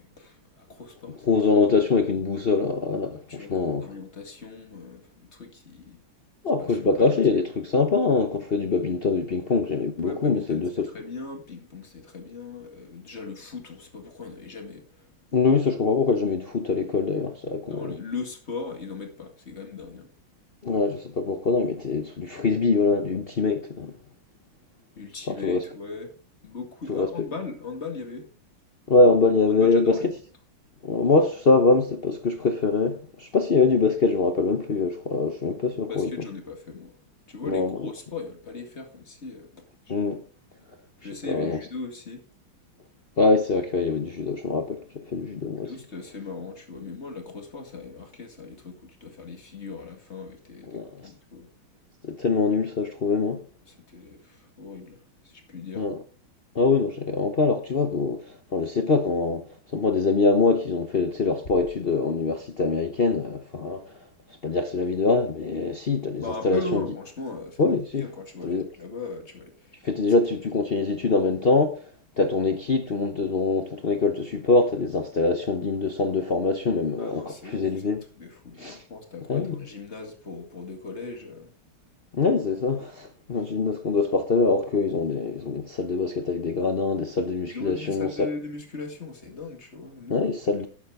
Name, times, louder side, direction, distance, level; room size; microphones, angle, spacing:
voice 1, 0.0-1.2 3.3-3.5 3.8-6.0 6.6-7.2 10.0-15.1 17.7-20.1 25.0-26.2 26.4-28.3 29.6-30.1 35.7-37.0 37.3-40.0 41.0-42.3 45.6-51.5 53.7-55.9 66.2-69.8 77.0-77.8 78.2-81.5 87.5-90.4, left 3 dB, 30° left, 2.2 m, -39 dB
voice 2, 1.2-3.9 6.4-10.9 15.3-17.9 20.6-23.9 25.3-25.6 26.9-27.1 28.9-30.1 30.8-36.1 37.5-37.8 39.9-40.2 41.3-41.6 43.2-45.7 50.7-51.1 52.0-53.4 55.8-56.0 56.5-59.4 59.7-63.8 64.4-66.8 67.6-68.0 68.4-68.7 69.8-71.9 72.2-78.0 78.6-78.8 79.3-79.6 82.1-88.3 90.1-90.7, left 4 dB, 55° left, 0.6 m, -23 dB
12.0 x 8.8 x 3.6 m
omnidirectional pair, 2.3 m